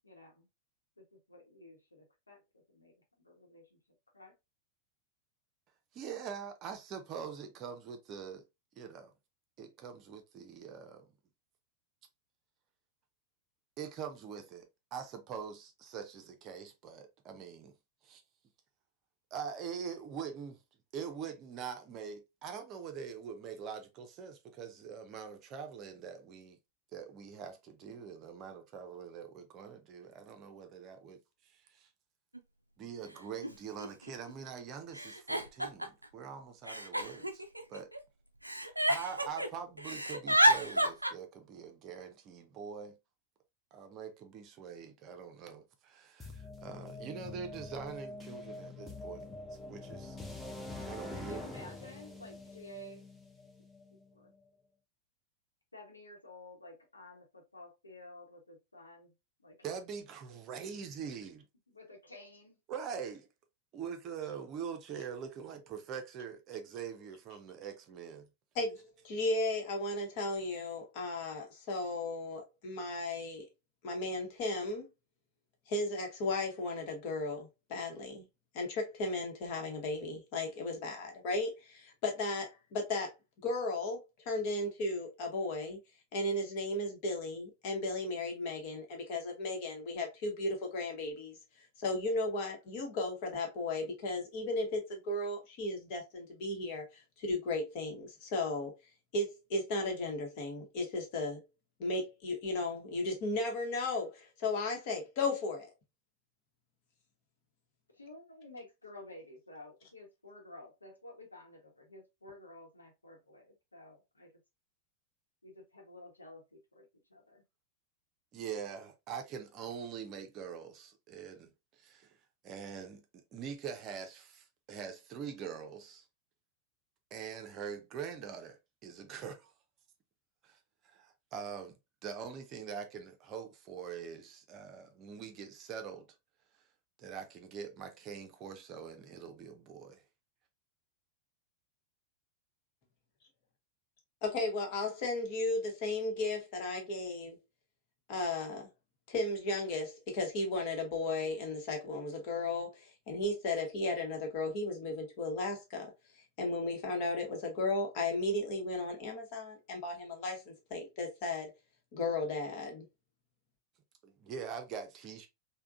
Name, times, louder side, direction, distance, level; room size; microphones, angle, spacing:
voice 1, 0.0-0.5 1.0-2.4 2.7-2.9 3.2-3.8 4.1-4.3 51.1-53.0 53.9-54.3 55.7-59.1 59.4-59.7 60.3-60.5 61.7-62.6 107.9-114.3 115.4-116.8 117.1-117.4, left 1 dB, 80° left, 0.9 m, -52 dB
voice 2, 5.9-8.4 8.8-9.1 9.6-11.1 13.8-17.7 18.0-18.2 19.3-20.6 20.9-26.6 26.9-31.9 32.8-37.4 37.7-37.9 38.9-43.0 43.7-49.2 49.7-50.2 50.8-51.4 59.6-61.5 62.7-63.3 63.7-68.3 118.3-122.2 122.4-126.1 127.1-129.5 130.4-130.6 130.8-131.8 132.0-136.1 137.0-140.0 164.0-165.3, right 7 dB, 35° right, 0.6 m, -44 dB
Giggle, 32.3-32.4 33.4-33.5 33.8-34.3 34.9-36.0 36.7-38.0 38.4-39.5 39.8-41.1, right 1 dB, 85° right, 0.3 m, -30 dB
sound 1, 46.2-54.1, left 2 dB, 5° left, 0.5 m, -45 dB
voice 3, 68.5-73.5 73.8-74.9 75.7-78.2 78.5-83.1 83.4-85.8 86.1-91.4 91.8-96.8 97.2-98.7 99.1-101.4 101.8-105.7 144.2-147.4 148.1-148.7 149.1-155.9 156.4-161.5 161.9-162.8, left 2 dB, 45° left, 1.1 m, -35 dB
3.4 x 2.2 x 2.4 m
figure-of-eight pair, 90°, 0 cm